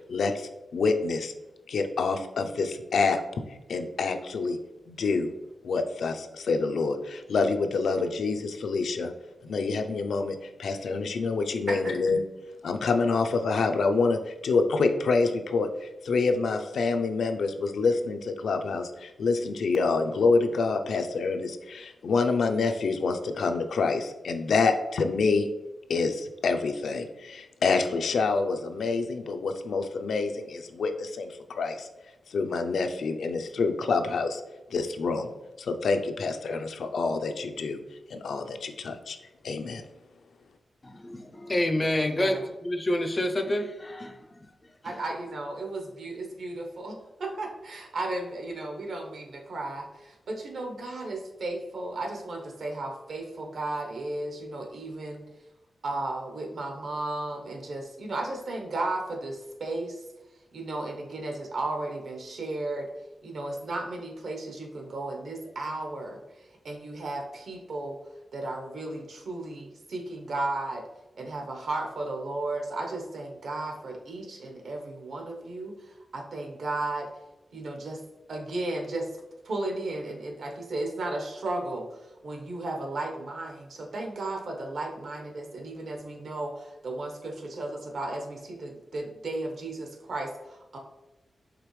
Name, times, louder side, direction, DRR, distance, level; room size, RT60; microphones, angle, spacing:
voice 1, 0.1-1.3 1.7-3.2 3.7-4.6 4.9-5.3 5.6-9.1 9.4-12.2 12.6-25.5 25.9-31.9 32.3-34.4 34.7-35.3 35.6-37.8 38.1-39.2 39.4-39.8, left 4 dB, 85° left, 6 dB, 0.4 m, -27 dB
voice 2, 11.7-12.0 41.9-42.4 44.8-55.2 55.8-60.0 60.5-62.9 63.2-68.0 68.3-70.9 71.2-77.1 77.5-78.0 78.3-79.1 79.4-90.8, right 2 dB, 70° right, 2 dB, 0.9 m, -34 dB
voice 3, 40.8-42.4 42.6-44.2, left 1 dB, 20° left, 6 dB, 0.4 m, -28 dB
5.0 x 3.3 x 3.1 m, 1.0 s
wide cardioid pair, 170°, 0 cm